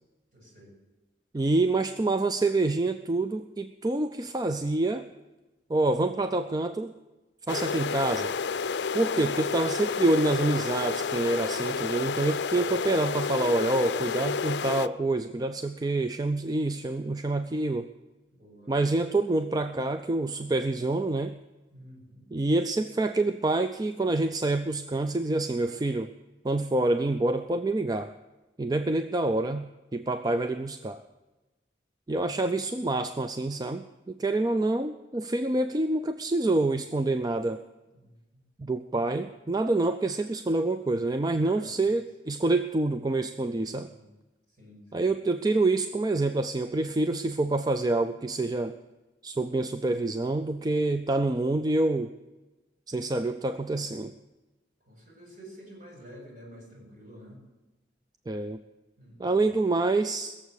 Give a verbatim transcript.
Eu sei. E, mas tomava uma cervejinha, tudo, e tudo que fazia, ó, vamos para tal canto, faça aqui em casa. Por quê? Porque eu ficava sempre de olho nas amizades, quem era assim, entendeu? Então eu tinha preparado para falar, olha, ó, cuidado com tal coisa, cuidado não sei o quê, chama isso, chama, não chama aquilo. Mas vinha todo mundo para cá, que eu supervisiono, né? E ele sempre foi aquele pai que, quando a gente saía para os cantos, ele dizia assim: meu filho, quando for a hora de ir embora, pode me ligar. Independente da hora, que papai vai lhe buscar. E eu achava isso o máximo, assim, sabe? E querendo ou não, o filho meio que nunca precisou esconder nada do pai. Nada não, porque sempre esconde alguma coisa, né? Mas não ser esconder tudo como eu escondi, sabe? Sim, Aí sim. eu, eu tiro isso como exemplo, assim. Eu prefiro, se for para fazer algo que seja sob minha supervisão, do que estar no mundo e eu sem saber o que está acontecendo. Com certeza você se sente mais leve, né? Mais tranquilo, né? É. Além do mais.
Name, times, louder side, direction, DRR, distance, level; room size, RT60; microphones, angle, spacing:
voice 1, 0.3-0.7 12.7-12.8 18.3-18.7 21.7-22.2 37.9-38.1 41.4-41.8 43.7-44.1 44.6-45.1 54.9-57.4 59.0-59.6, equal, 50° right, -2 dB, 7.4 m, -49 dB
voice 2, 1.3-5.0 5.7-6.9 7.5-8.3 8.9-17.9 18.7-21.4 22.3-26.1 26.4-28.1 28.6-31.0 32.1-37.6 38.6-43.9 44.9-48.7 49.2-52.1 52.9-54.1 58.3-58.6 59.2-60.3, right 2 dB, 20° right, 9 dB, 0.4 m, -27 dB
sound 1, 7.5-14.9, left 5 dB, 75° left, 0.5 m, -30 dB
22.0 x 7.3 x 8.1 m, 1.1 s
head